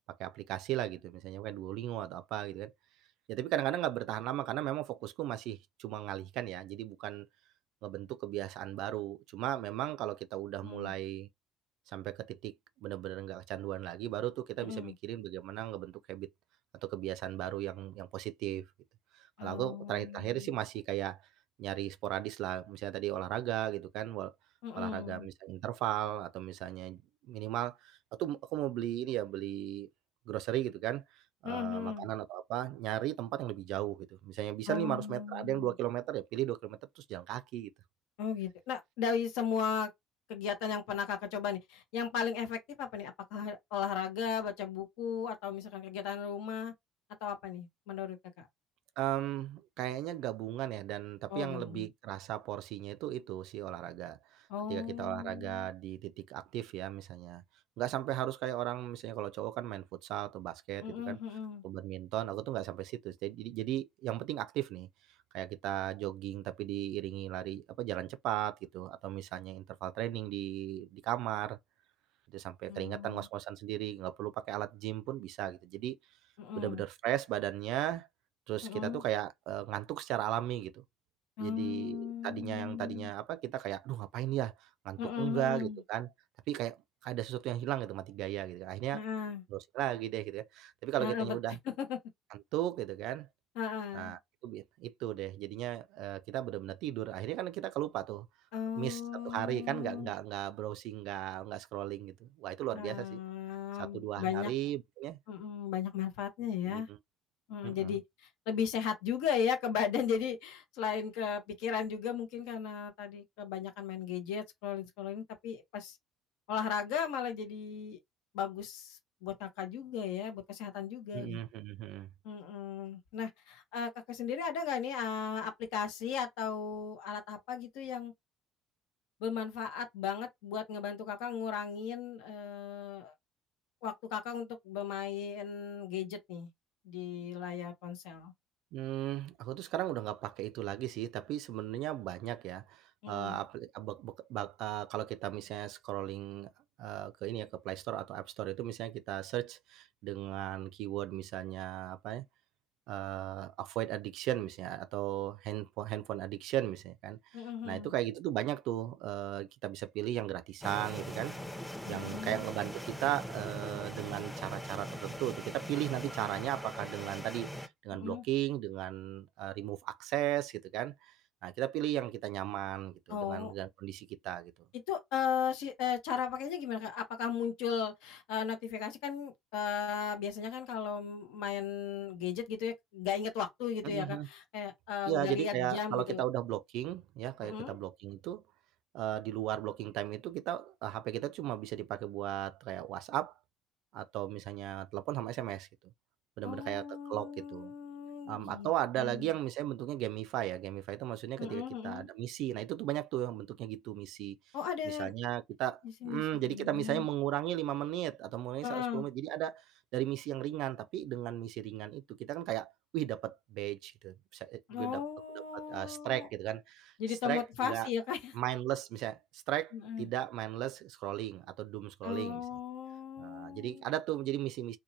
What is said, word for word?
pakai aplikasi lah gitu, misalnya kayak Duolingo atau apa gitu kan. Ya tapi kadang-kadang nggak bertahan lama karena memang fokusku masih cuma ngalihkan ya, jadi bukan ngebentuk kebiasaan baru. Cuma memang kalau kita udah mulai sampai ke titik bener-bener nggak kecanduan lagi, baru tuh kita bisa Mhm. mikirin bagaimana ngebentuk habit atau kebiasaan baru yang yang positif gitu. Kalau aku terakhir-terakhir Oh. sih masih kayak nyari sporadis lah, misalnya tadi olahraga gitu kan, wal olahraga Mhm. misalnya interval atau misalnya minimal aku aku mau beli ini ya, beli grocery gitu kan, eee, Mhm. makanan atau apa, nyari tempat yang lebih jauh gitu. Misalnya bisa lima ratus meter, ada yang dua Oh. kilometer, ya pilih dua kilometer terus jalan kaki gitu. Oh gitu. Nah, dari semua kegiatan yang pernah Kakak coba nih, yang paling efektif apa nih? Apakah olahraga, baca buku, atau misalkan kegiatan rumah, atau apa nih menurut Kakak? Mmm, kayaknya gabungan ya dan tapi yang Oh. lebih kerasa porsinya itu, itu si olahraga. Ketika kita olahraga Oh. di titik aktif ya misalnya, nggak sampai harus kayak orang misalnya kalau cowok kan main futsal atau basket gitu Mhm kan, mhm. atau badminton, aku tuh nggak sampai situ. Jadi jadi yang penting aktif nih, kayak kita jogging tapi diiringi lari apa, jalan cepat gitu, atau misalnya interval training di di kamar, gitu sampai keringetan Mmm. ngos-ngosan sendiri, nggak perlu pakai alat gym pun bisa gitu. Jadi Mhm. bener-bener fresh badannya, terus kita tuh Mhm. kayak, eee, ngantuk secara alami gitu. Jadi tadinya yang tadinya Oh. apa, kita kayak, "Duh ngapain ya?" Ngantuk Mhm enggak gitu mhm. kan, tapi kayak ada sesuatu yang hilang gitu, mati gaya gitu. Akhirnya Heeh. browsing lagi deh gitu ya. Tapi kalau Heeh, kitanya bet udah ngantuk gitu kan, Heeh. nah itu bia itu deh jadinya, eee, kita bener-bener tidur, akhirnya kan kita kelupa tuh, miss satu hari kan nggak Oh. nggak nggak browsing, nggak nggak scrolling gitu. Wah itu luar biasa sih, Eee, satu, dua banyak hari ya. mhm, banyak manfaatnya ya. Mhm, Mhm, jadi mhm. lebih sehat juga ya ke badan, jadi selain ke pikiran juga mungkin karena tadi kebanyakan main gadget, scrolling-scrolling, tapi pas olahraga malah jadi bagus buat Kakak juga ya, buat kesehatan juga Mhm gitu. mhm mhm. Mhm. Nah, eee, Kakak sendiri ada nggak nih, eee, aplikasi atau alat apa gitu yang bermanfaat banget buat ngebantu Kakak ngurangin, eee, waktu Kakak untuk bermain gadget nih, di layar ponsel? Mmm, aku tuh sekarang udah nggak pakai itu lagi sih, tapi sebenarnya banyak ya, eee, Mhm. apli bek bek bak eee, kalau kita misalnya scrolling, eee, ke ini ya, ke Play Store atau App Store itu misalnya kita search dengan keyword misalnya apa ya, eee, avoid addiction misalnya atau handpho handphone addiction misalnya kan. Mhm Nah itu mhm. kayak gitu tuh banyak tuh, eee, kita bisa pilih yang gratisan gitu kan, yang kayak ngebantu kita, eee, dengan cara-cara tertentu tuh, kita pilih nanti caranya apakah dengan tadi, dengan Mhm. blocking, dengan, eee, remove akses gitu kan. Nah kita pilih yang kita nyaman gitu, dengan Oh. dengan kondisi kita gitu. Itu, eee, si eee, cara pakainya gimana, Kak? Apakah muncul, eee, notifikasi kan, eee, biasanya kan kalau main gadget gitu ya, nggak inget waktu gitu Mhm ya, mhm. Kak, kayak, eee, Iya nggak jadi lihat kayak jam kalau kita gitu. udah blocking ya, kayak kita Mhm. blocking itu, eee, di luar blocking time itu kita eee, H P kita cuma bisa dipakai buat kayak WhatsApp, atau misalnya telepon sama S M S gitu. Bener-bener kayak ke-ke-lock gitu. Oh, Mmm, atau ada lagi gitu. yang misalnya bentuknya gamify ya, gamify itu maksudnya Mhm ketika kita mhm. ada misi, nah itu tuh banyak tuh yang bentuknya gitu misi. Oh ada Misalnya kita misi-misi mmm, jadi kita misalnya mhm. mengurangi lima menit atau mengurangi sa sepuluh Heeh. menit, jadi ada dari misi yang ringan, tapi dengan misi ringan itu kita kan kayak, wih dapet badge gitu, bisa e juga dap aku dapat, eee, strike Oh, gitu kan, jadi strike termotivasi tidak ya, Kak, ya? mindless misalnya, strike Heeh. tidak mindless scrolling atau doom scrolling misalnya. Eee, jadi Oh. ada tuh jadi misi-mis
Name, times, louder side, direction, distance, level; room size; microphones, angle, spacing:
voice 1, 0.1-2.7 3.3-7.3 7.8-11.3 11.9-16.3 16.8-18.6 19.1-21.2 21.6-24.3 24.8-29.9 30.3-31.0 31.4-37.7 49.0-54.4 54.7-57.4 57.8-61.2 61.6-64.9 65.3-71.6 72.3-76.0 76.5-78.1 78.5-80.8 81.4-86.1 86.5-89.0 89.5-91.6 92.5-93.3 93.9-98.3 98.8-103.2 103.8-105.2 106.6-107.0 107.6-108.0 121.1-122.1 138.7-146.5 146.8-152.2 152.9-161.3 161.9-167.5 167.8-171.2 171.4-174.5 183.8-184.3 185.1-188.4 188.9-193.3 193.9-195.7 196.4-197.7 198.3-204.4 204.8-209.6 209.9-215.0 215.3-216.9 217.2-217.9 218.3-222.4 223.2-224.8, right 14 dB, 65° right, 0.3 m, -36 dB
voice 2, 10.6-10.9 14.6-14.9 19.4-20.6 24.6-25.3 31.4-32.1 34.7-35.7 38.2-39.9 40.3-46.7 47.2-48.5 51.3-51.9 54.5-55.7 60.8-61.6 72.7-73.3 76.4-76.8 78.6-79.0 81.4-83.1 85.0-85.8 88.9-89.4 91.0-91.4 91.8-92.0 93.6-94.2 98.5-100.1 102.7-104.5 105.3-106.9 107.5-116.0 116.5-118.0 118.3-121.4 122.2-128.1 129.2-133.1 133.8-136.5 136.8-138.3 143.0-143.4 157.3-157.9 161.8-162.4 167.9-168.2 173.1-173.5 174.9-186.2 187.4-187.7 196.4-198.7 199.0-199.4 201.4-202.1 204.5-205.1 206.0-207.1 208.6-209.1 214.7-216.3 217.0-218.3 219.7-220.1 222.0-223.9, left 7 dB, 75° left, 0.7 m, -36 dB
sound 1, 160.6-167.7, left 1 dB, 5° left, 0.5 m, -42 dB
2.7 x 2.2 x 2.6 m
hypercardioid pair, 55°, 0 cm